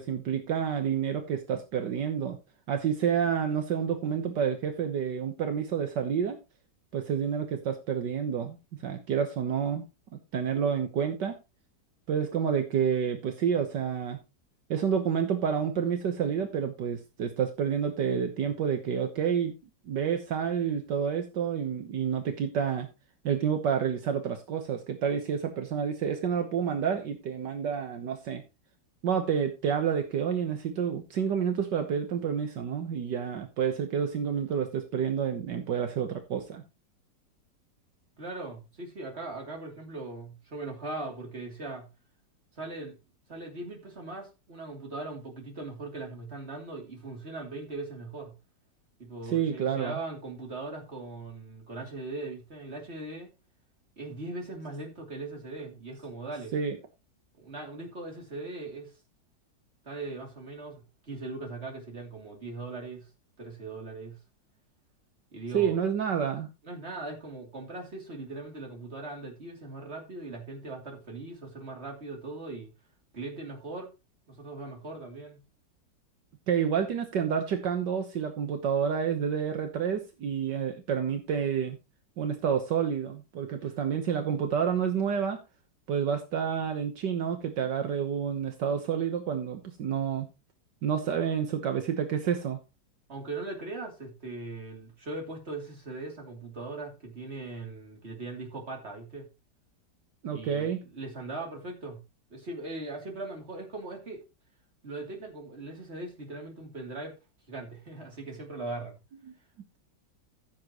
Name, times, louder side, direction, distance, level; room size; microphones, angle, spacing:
voice 1, 0.0-2.4 2.7-6.4 6.9-8.6 8.8-9.8 10.3-11.4 12.1-14.2 14.7-19.5 19.9-22.9 23.2-28.4 29.0-36.6 49.3-50.0 56.5-56.8 65.5-66.5 76.5-81.8 82.2-85.4 85.9-90.3 90.8-92.6 100.2-100.8, right 7 dB, 75° right, 1.8 m, -29 dB
voice 2, 38.2-41.9 42.6-42.9 43.3-48.3 49.0-53.3 54.0-56.5 57.4-58.9 59.8-63.1 63.4-64.2 65.3-65.8 66.6-72.7 73.1-73.9 74.3-75.4 83.6-83.7 93.1-99.3 100.3-102.0 102.3-104.2 104.8-107.1 107.5-109.0, right 2 dB, 35° right, 3.1 m, -40 dB
15.0 x 7.4 x 3.0 m
omnidirectional pair, 1.9 m